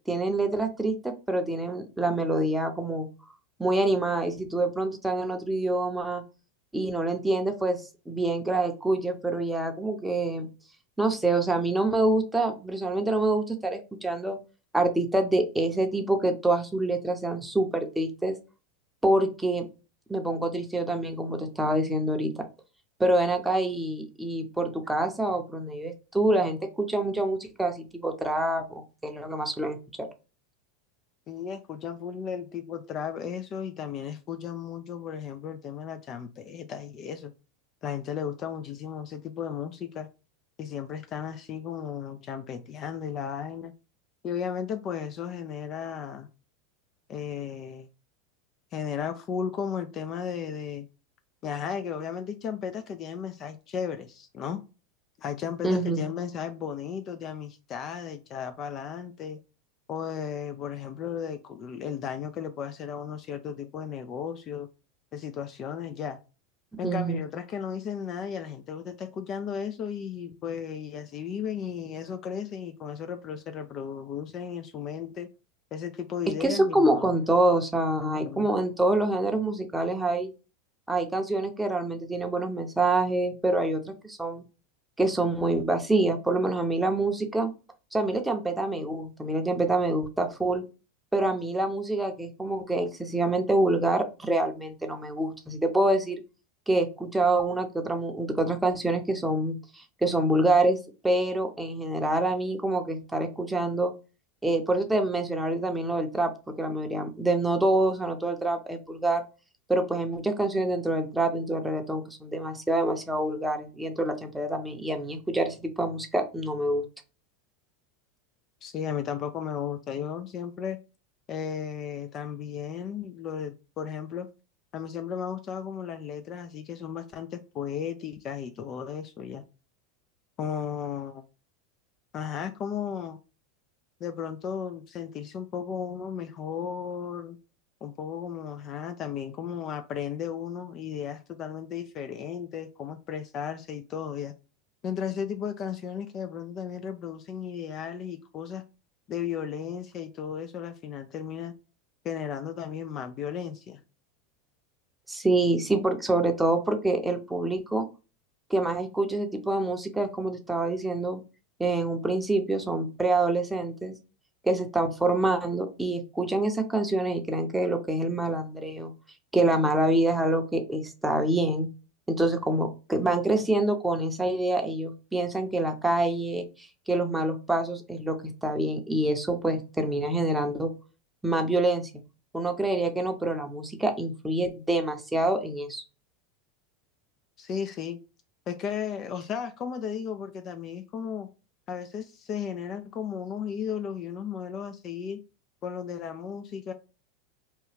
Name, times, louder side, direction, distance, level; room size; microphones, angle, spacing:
voice 1, 0.1-3.1 3.6-6.2 6.7-7.8 8.1-10.5 11.0-14.4 14.7-18.4 19.0-19.6 20.1-22.4 23.0-30.1 55.6-56.0 66.8-67.2 76.4-80.3 80.9-84.4 85.0-87.5 87.9-90.6 91.1-96.2 96.7-100.8 101.0-103.9 104.4-109.2 109.7-116.8 155.1-157.9 158.5-161.2 161.6-164.0 164.4-168.9 169.3-171.7 172.1-176.5 176.9-180.7 181.2-181.9 182.3-185.8, right 2 dB, 5° right, 0.7 m, -26 dB
voice 2, 31.3-37.3 37.8-40.1 40.6-43.7 44.2-46.3 47.1-47.9 48.7-50.9 51.4-54.6 55.2-59.4 59.9-64.7 65.1-66.2 66.8-75.3 75.7-77.2 78.0-78.5 118.6-120.8 121.3-124.3 124.7-129.4 130.4-131.3 132.1-133.2 134.0-137.4 137.8-144.3 144.8-148.6 149.1-151.5 152.0-153.8 187.4-188.0 188.5-191.3 191.7-195.2 195.6-196.7, left 8 dB, 40° left, 0.3 m, -35 dB
2.9 x 2.2 x 3.2 m
hypercardioid pair, 90°, 0 cm